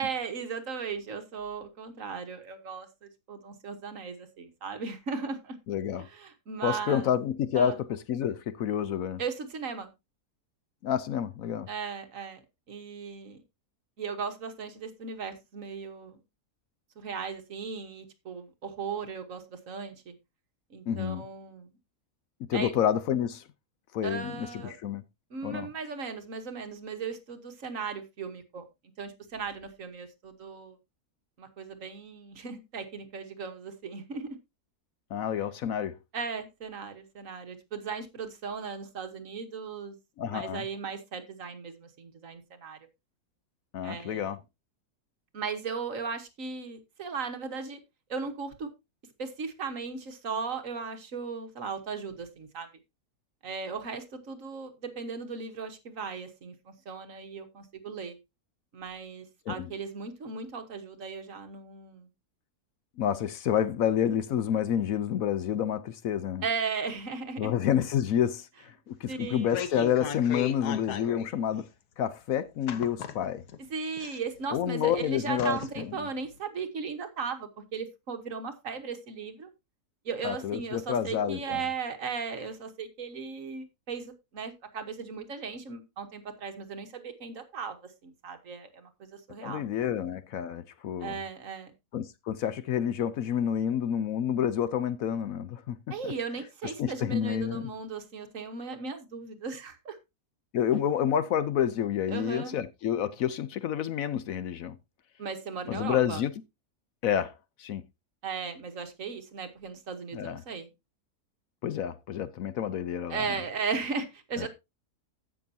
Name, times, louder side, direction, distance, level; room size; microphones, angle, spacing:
voice 1, 0.0-5.6 6.0-7.1 7.5-7.8 9.2-9.9 11.7-12.4 12.7-13.4 14.0-16.2 17.0-20.1 20.7-21.7 22.5-22.7 24.0-24.8 25.3-28.7 29.0-30.8 31.4-34.3 36.1-40.0 40.3-42.8 43.8-44.3 45.3-47.8 48.1-48.7 49.2-52.7 53.4-58.1 58.7-62.1 66.4-67.5 69.1-69.5 73.7-79.5 80.0-89.8 91.0-91.7 95.9-100.0 102.1-102.5 105.2-106.2 108.2-110.7 113.1-114.5, right 5 dB, 60° right, 1.6 m, -37 dB
voice 2, 5.7-6.1 6.6-9.2 10.8-11.7 20.9-21.2 22.5-23.4 23.9-25.0 25.4-25.7 35.1-36.0 40.2-40.6 43.7-44.4 59.5-59.7 63.0-66.4 67.4-71.6 72.0-73.4 74.5-76.0 80.2-81.7 89.4-91.2 91.9-96.1 96.8-97.7 100.5-104.8 105.7-106.3 107.0-107.3 107.6-107.8 110.1-110.4 111.6-113.4 114.4-114.5, left 9 dB, 70° left, 1.0 m, -29 dB
sound 1, 69.1-71.3 71.6-71.7 72.7-73.6 74.0-74.6 75.0-75.1 75.4-75.9 76.2-76.3, left 8 dB, 90° left, 1.5 m, -37 dB
15.5 x 6.2 x 2.7 m
omnidirectional pair, 1.6 m